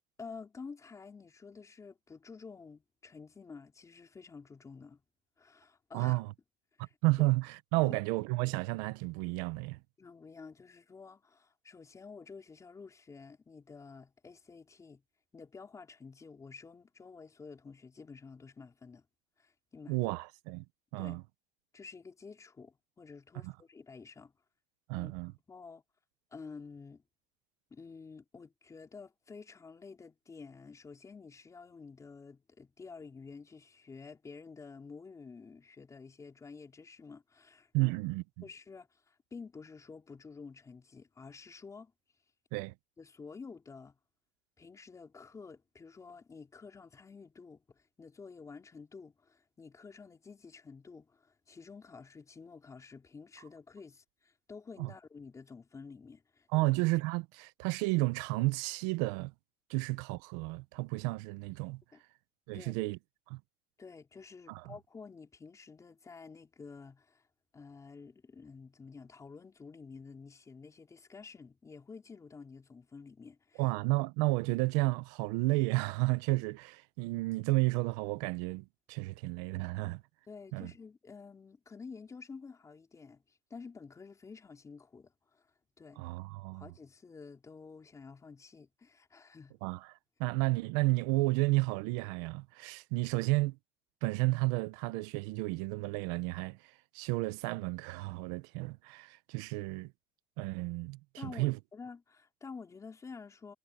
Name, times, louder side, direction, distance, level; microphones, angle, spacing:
voice 1, 0.2-5.0 5.4-6.2 6.8-6.9 7.8-7.9 10.0-15.0 15.3-19.0 19.4-20.0 21.0-21.2 21.7-24.3 24.9-25.1 25.5-25.8 26.3-27.0 27.7-37.9 38.4-41.9 43.0-44.0 44.6-56.7 61.9-62.0 62.5-62.8 63.8-67.2 67.5-73.7 80.3-85.4 85.8-86.1 86.5-89.6 101.2-103.5, left 5 dB, 15° left, 4.9 m, -50 dB
voice 2, 5.9-6.3 6.8-9.8 19.9-20.6 20.9-21.2 23.4-23.5 24.9-25.3 37.7-38.2 42.5-42.7 54.8-54.9 56.5-59.3 59.7-61.8 62.5-63.0 63.3-63.4 64.5-64.7 73.6-80.0 80.5-80.7 86.0-86.7 89.6-93.6 94.0-99.9 100.4-101.6, right 22 dB, 85° right, 1.0 m, -32 dB
cardioid pair, 170°, 20 cm